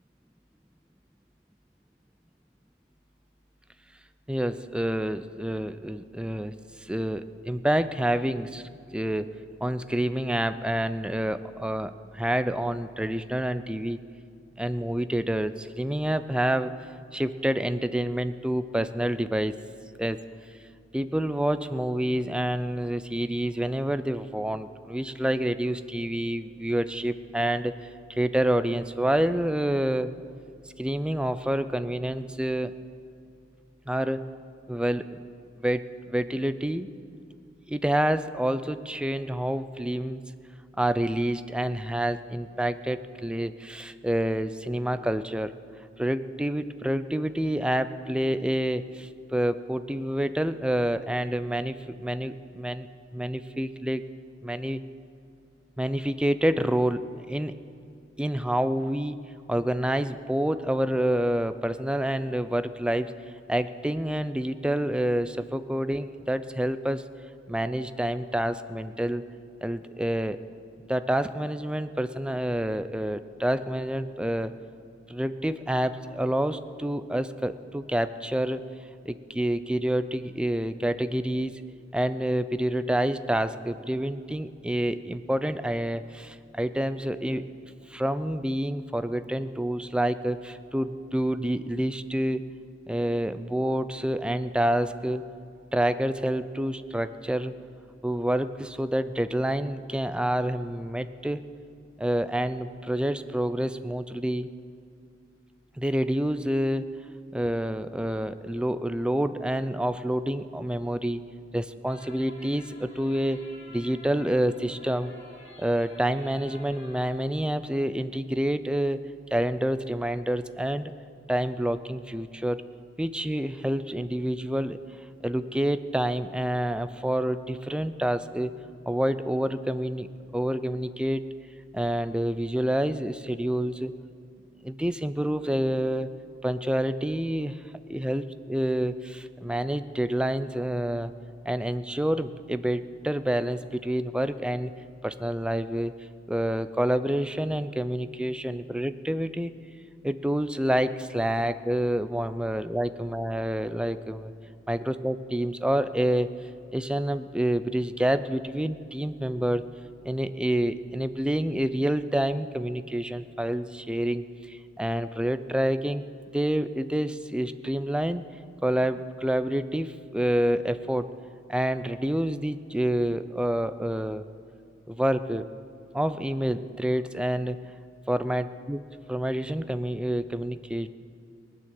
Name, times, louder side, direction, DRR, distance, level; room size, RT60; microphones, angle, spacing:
voice 1, 4.3-6.5 6.8-8.6 8.9-9.3 9.6-14.0 14.6-16.7 17.1-19.6 20.0-20.2 20.9-30.1 30.8-32.7 33.9-34.2 34.7-35.2 35.6-36.9 37.7-40.2 40.8-45.5 46.0-52.9 53.1-54.0 54.4-54.8 55.8-57.5 58.2-59.2 59.5-63.2 63.5-67.1 67.5-69.2 69.6-70.4 70.9-74.5 75.1-78.7 79.1-81.5 81.9-87.4 87.9-92.5 92.9-95.3 95.7-97.5 98.0-101.4 102.0-104.5 105.8-107.0 107.3-111.2 111.5-115.1 115.6-119.0 119.3-120.9 121.3-122.6 123.0-124.8 125.2-128.5 128.9-131.3 131.7-133.9 134.6-136.1 136.4-137.6 137.9-141.1 141.5-144.7 145.0-145.9 146.3-149.5 150.0-154.3 154.7-156.3 156.7-159.6 160.0-166.1 166.3-168.2 168.6-171.1 171.5-174.2 174.9-175.5 175.9-177.6 178.1-180.9, right 1 dB, 5° right, 11 dB, 0.4 m, -28 dB
sound 1, 111.9-117.2, left 2 dB, 65° left, 3.0 m, -51 dB
19.0 x 9.2 x 7.6 m, 2.4 s
head